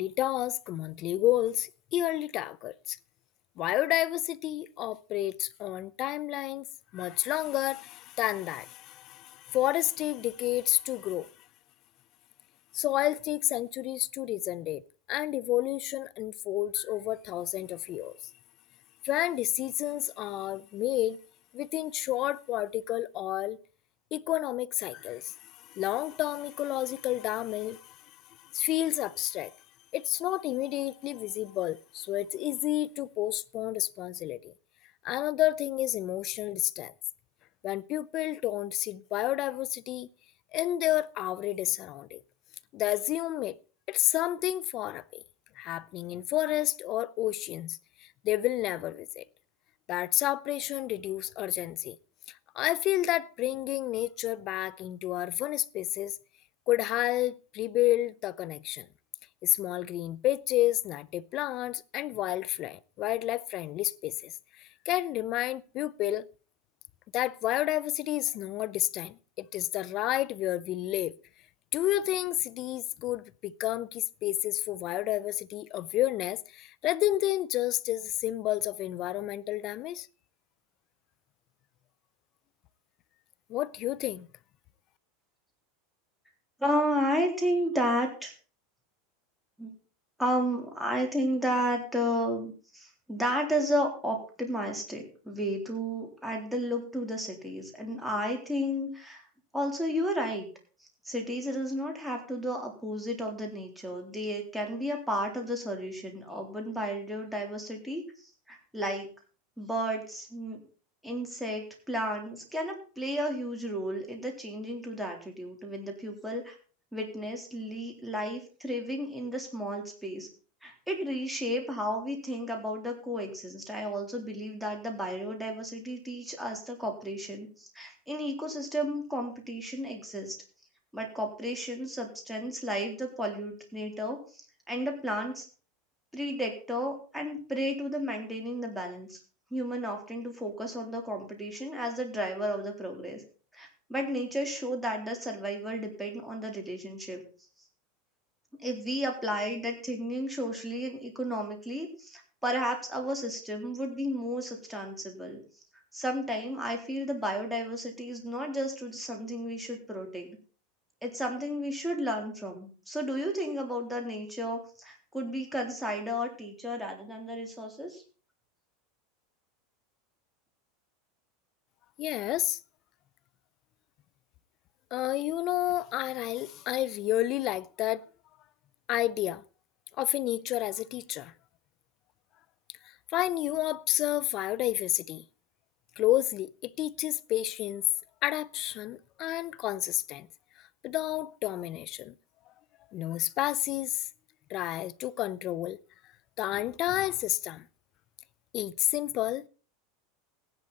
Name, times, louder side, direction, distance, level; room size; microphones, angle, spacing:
voice 1, 0.0-3.0 3.6-6.6 6.9-11.3 12.7-14.8 15.1-18.1 19.0-21.2 21.5-23.6 24.1-28.0 28.5-29.5 29.9-34.5 35.0-36.9 37.6-40.1 40.5-42.2 42.7-43.6 43.9-45.2 45.6-49.2 49.9-52.0 52.3-56.1 56.7-58.9 59.4-64.3 64.6-66.3 67.1-71.1 71.7-80.1 83.5-84.3 172.0-172.6 174.9-178.1 178.9-179.4 180.0-181.3 182.8-185.2 186.0-187.8 188.2-190.3 190.8-192.1 192.9-194.1 194.5-195.8 196.4-197.7 198.5-199.5, left 15 dB, 45° left, 0.6 m, -30 dB
voice 2, 86.6-88.3 89.6-89.7 90.2-99.2 99.5-100.5 101.0-109.1 109.6-110.6 111.0-116.6 116.9-120.3 120.6-130.4 130.9-135.5 136.1-139.2 139.5-143.2 143.5-147.2 148.6-155.4 155.9-160.4 161.0-168.0, equal, ahead, 3.6 m, -33 dB
15.5 x 10.5 x 4.2 m
supercardioid pair, 130°, 0 cm